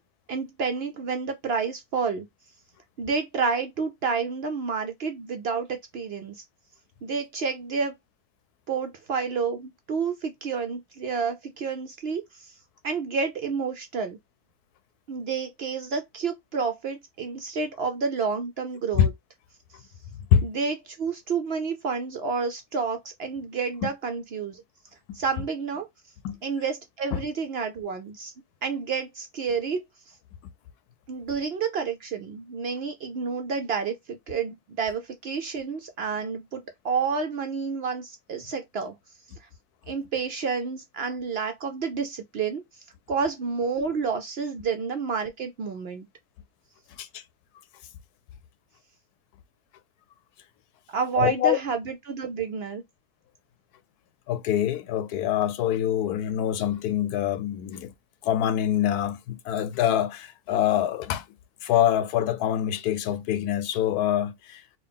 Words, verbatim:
and panic when the price fall. They try to time the market without experience. They check their portfolio too frequently, uh, frequently and get emotional. They chase the quick profits instead of the long term growth. They choose too many funds or stocks and get the confused. Some beginner invest everything at once and get scary during the correction. Many ignore the diversific- diversifications and put all money in one s- sector. Impatience and lack of the discipline cause more losses than the market movement. Avoid the habit to the beginner. Okay, okay. Uh, so you know something um, common in uh, uh, the uh, for for the common mistakes of beginners. So uh,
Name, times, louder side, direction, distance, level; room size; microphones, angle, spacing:
voice 1, 0.3-2.3 3.0-6.4 7.0-7.9 8.7-12.5 12.8-14.2 15.1-19.1 20.4-24.6 25.1-25.9 26.4-28.3 28.6-29.8 31.1-39.0 39.9-42.6 43.1-46.1 50.9-52.8, right 5 dB, 65° right, 0.6 m, -29 dB
voice 2, 51.2-51.6 54.3-57.9 58.2-61.2 61.6-64.6, left 10 dB, 90° left, 1.1 m, -25 dB
3.8 x 2.3 x 3.5 m
omnidirectional pair, 1.6 m